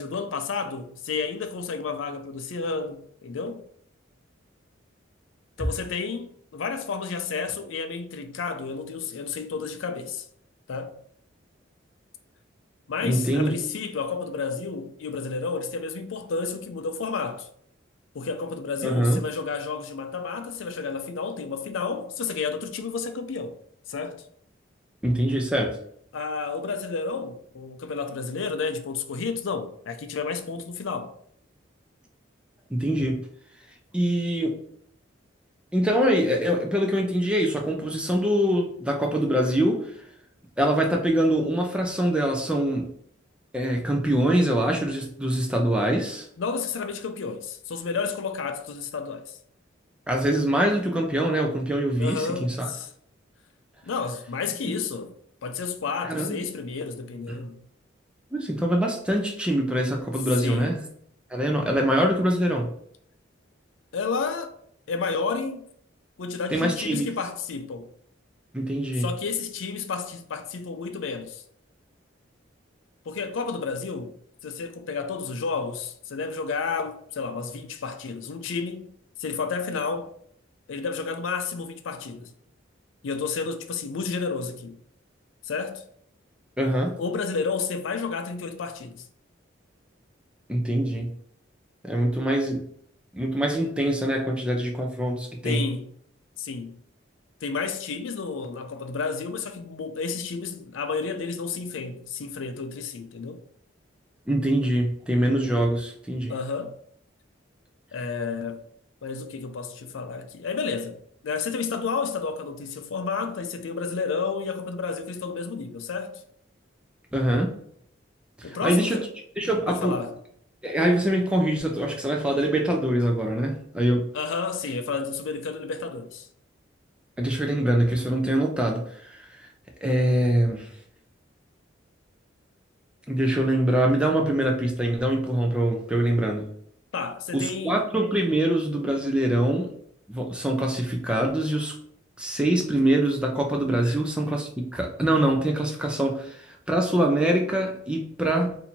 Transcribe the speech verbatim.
do ano passado, você ainda consegue uma vaga para esse ano, entendeu? Então você tem várias formas de acesso e é meio intricado, eu não, tenho, eu não sei todas de cabeça, tá? Mas, Entendi. a princípio, a Copa do Brasil e o Brasileirão, eles têm a mesma importância, o que muda é o formato. Porque a Copa do Brasil, uhum. você vai jogar jogos de mata-mata, você vai chegar na final, tem uma final, se você ganhar do outro time, você é campeão, certo? Entendi, certo. Ah, o Brasileirão, o Campeonato Brasileiro, né, de pontos corridos, não, é quem tiver mais pontos no final. Entendi. E... Então, é, é, pelo que eu entendi, é isso. A composição do, da Copa do Brasil, ela vai estar pegando uma fração dela, são é, campeões, eu acho, dos, dos estaduais. Não necessariamente campeões. São os melhores colocados dos estaduais. Às vezes mais do que o campeão, né? O campeão e o vice, uhum. quem sabe. Não, mais que isso. Pode ser os quatro, Caramba. seis primeiros, dependendo. Isso, então vai bastante time para essa Copa do Brasil, Sim. né? Ela é, ela é maior do que o Brasileirão. Ela é maior em quantidade Tem de mais times time. que participam. Entendi. Só que esses times participam muito menos. Porque a Copa do Brasil, se você pegar todos os jogos, você deve jogar, sei lá, umas vinte partidas. Um time, se ele for até a final, ele deve jogar no máximo vinte partidas. E eu tô sendo, tipo assim, muito generoso aqui. Certo? Uhum. O Brasileirão, você vai jogar trinta e oito partidas. Entendi. É muito mais, muito mais intensa, né, a quantidade de confrontos que tem. Tem, sim. Tem mais times no, na Copa do Brasil, mas só que esses times, a maioria deles não se enfrentam, se enfrentam entre si, entendeu? Entendi. Tem menos jogos, entendi. Uhum. É, mas o que, que eu posso te falar aqui? Aí, beleza. Você tem o estadual, o estadual cada um tem seu formato, aí você tem o Brasileirão e a Copa do Brasil, que eles estão no mesmo nível, certo? Aham. Uhum. Aí deixa, deixa eu... falar. Aí você me corrige, eu acho que você vai falar da Libertadores agora, né? Aí eu... Aham, uhum, sim, eu ia falar do Sul-Americano e Libertadores. Deixa eu ir lembrando aqui, se eu não tenho anotado. É... Deixa eu lembrar, me dá uma primeira pista aí, me dá um empurrão pra eu, pra eu ir lembrando. Tá, você Os tem... quatro primeiros do Brasileirão são classificados e os seis primeiros da Copa do Brasil são classificados. Não, não, tem a classificação para a Sul-América e para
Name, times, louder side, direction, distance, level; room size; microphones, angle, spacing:
voice 1, 0.0-3.6 5.6-10.3 10.7-11.0 12.9-17.5 18.1-23.6 23.9-24.2 26.1-31.1 46.4-49.4 52.0-52.9 53.9-55.1 55.4-57.6 60.4-60.8 63.9-64.5 64.9-65.7 66.2-67.9 69.0-71.4 73.1-74.1 74.4-78.9 79.2-80.1 80.7-82.3 83.0-84.8 85.4-85.8 87.0-89.0 95.4-95.9 96.4-96.8 97.4-103.4 106.3-106.8 107.9-108.6 109.0-111.0 111.2-116.2 118.4-119.1 119.7-120.1 124.1-126.3 136.9-137.8 143.8-144.0, left 5 dB, 80° left, 0.4 m, -31 dB
voice 2, 13.0-13.5 18.8-19.2 25.0-25.8 32.7-33.2 33.9-34.6 35.7-39.9 40.6-42.9 43.5-46.3 50.1-52.7 54.7-54.8 56.1-56.4 57.3-57.4 58.3-60.8 61.3-62.7 66.5-67.1 68.5-69.1 86.6-87.0 90.5-91.1 91.8-92.6 93.1-95.6 104.3-106.3 117.1-117.5 118.4-119.0 119.4-120.0 120.6-124.1 127.2-129.2 129.8-130.7 133.1-136.4 137.3-139.7 140.1-141.7 142.2-148.6, right 1 dB, 5° right, 0.5 m, -24 dB
2.7 x 2.7 x 4.3 m
head